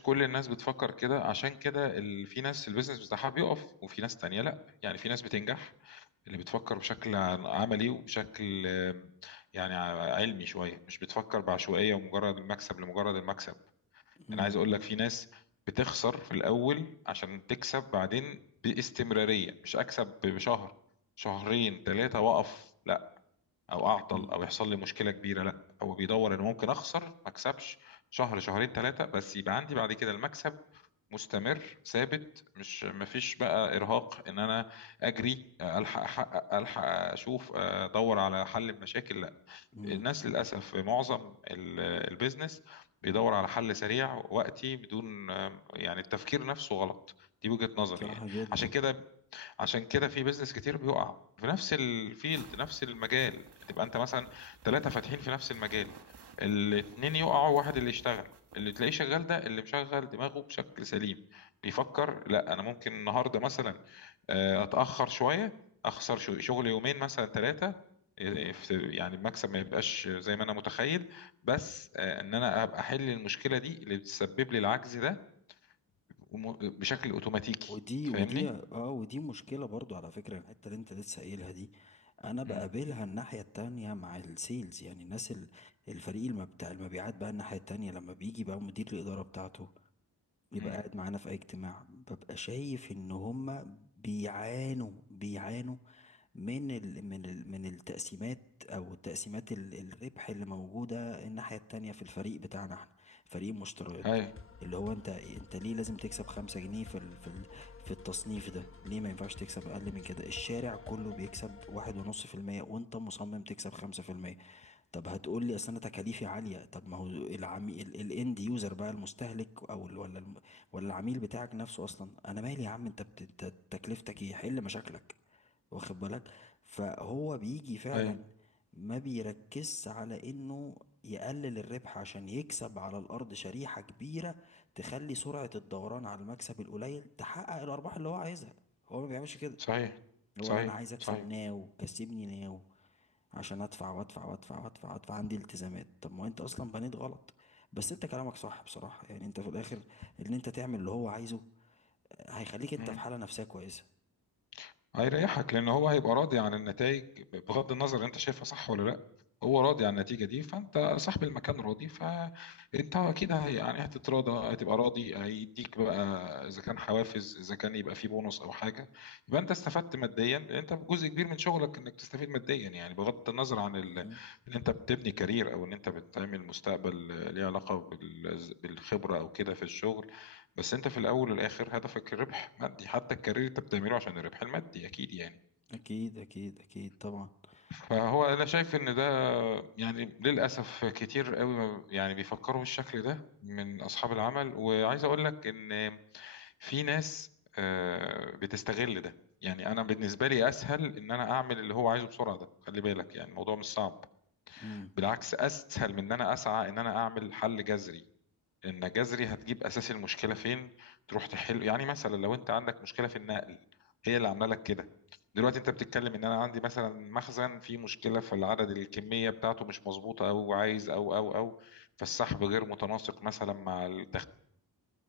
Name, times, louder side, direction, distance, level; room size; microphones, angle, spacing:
voice 1, 0.0-4.6 4.8-13.5 14.3-15.4 15.7-18.4 18.6-20.7 21.2-23.0 23.7-30.5 31.1-32.2 32.6-47.0 47.4-49.0 49.3-55.9 56.4-58.3 58.5-65.5 65.8-67.7 68.2-75.2 76.3-77.8 78.1-78.5 82.5-82.6 90.6-90.8 104.0-104.3 127.9-128.1 139.7-139.9 140.5-140.7 141.1-141.2 152.8-153.0 154.5-159.0 159.4-185.3 187.7-197.3 197.5-199.1 199.4-203.9 204.5-208.0 208.6-213.6 214.0-214.8 215.3-224.3, left 9 dB, 80° left, 1.0 m, -33 dB
voice 2, 14.2-14.6 24.1-24.3 39.7-40.0 48.0-48.7 68.3-68.5 77.7-89.7 90.5-104.0 104.6-125.0 125.3-128.2 128.7-130.7 131.0-138.5 138.9-139.6 140.4-142.9 143.3-151.9 152.2-153.9 173.8-174.2 185.7-187.8 204.6-204.9, left 3 dB, 15° left, 0.9 m, -41 dB
sound 1, 52.3-59.0, right 6 dB, 75° right, 2.0 m, -53 dB
sound 2, 104.1-112.1, left 4 dB, 30° left, 1.2 m, -50 dB
23.0 x 20.5 x 5.7 m
wide cardioid pair, 100°, 41 cm